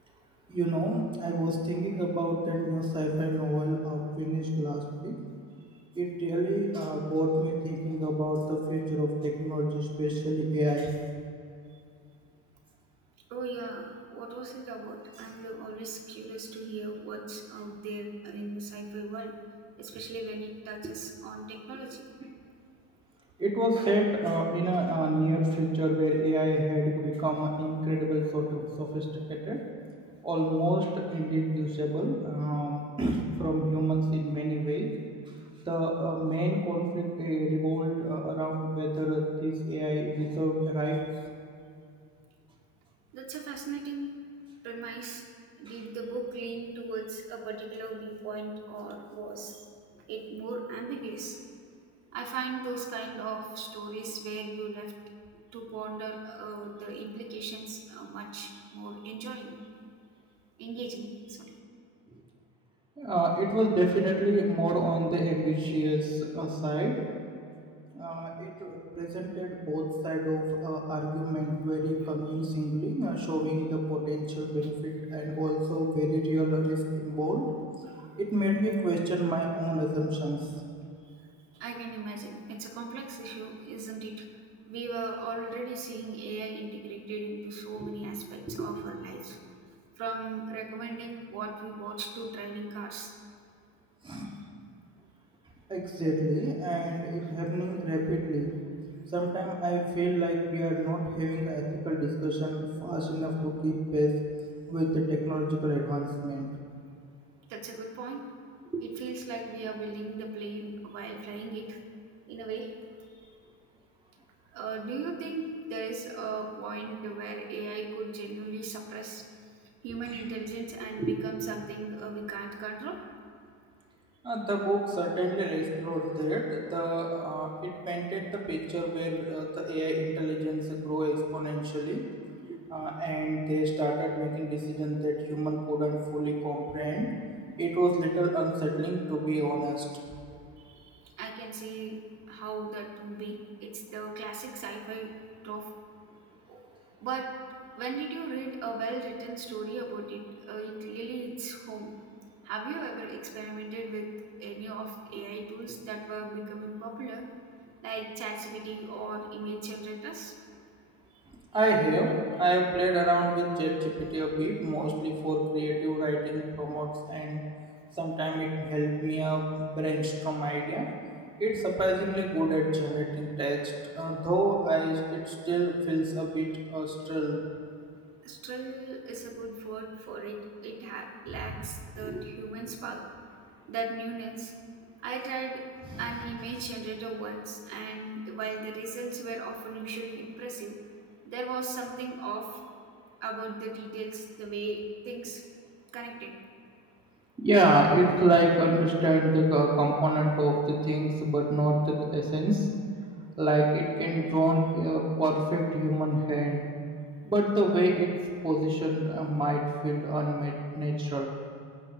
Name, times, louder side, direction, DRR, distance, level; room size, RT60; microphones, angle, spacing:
voice 1, 0.5-5.2 5.9-10.9 23.4-29.6 30.2-34.9 35.7-41.0 63.0-66.9 67.9-77.4 78.2-80.4 87.8-87.9 88.5-88.7 94.0-94.3 95.7-98.6 99.1-104.2 104.7-106.5 108.7-108.8 120.1-120.2 121.0-121.2 124.2-132.0 132.5-137.1 137.6-139.8 161.5-167.4 168.0-170.9 171.4-177.4 182.0-182.2 197.4-202.7 203.4-206.6 207.2-208.1 208.4-211.3, right 1 dB, 15° right, -2 dB, 2.2 m, -28 dB
voice 2, 13.3-19.3 19.8-22.1 41.0-41.1 43.1-44.1 44.6-45.3 45.6-49.7 50.1-51.4 52.1-54.9 55.5-59.6 60.6-61.5 71.3-71.5 71.8-72.1 74.6-74.7 77.8-78.2 81.5-84.3 84.7-89.4 90.0-93.1 107.5-108.2 108.8-111.8 112.3-112.7 113.2-113.3 114.5-119.2 119.8-123.0 140.6-142.0 142.3-145.1 145.4-145.7 146.5-147.3 147.8-151.9 152.4-154.1 154.4-157.2 157.8-160.3 178.2-180.4 180.6-183.0 183.7-184.5 185.0-185.6 186.0-190.8 191.3-192.6 193.2-195.4 195.9-196.3, right 4 dB, 85° right, 1 dB, 2.2 m, -38 dB
25.5 x 9.8 x 3.2 m, 2.4 s
cardioid pair, 135°, 36 cm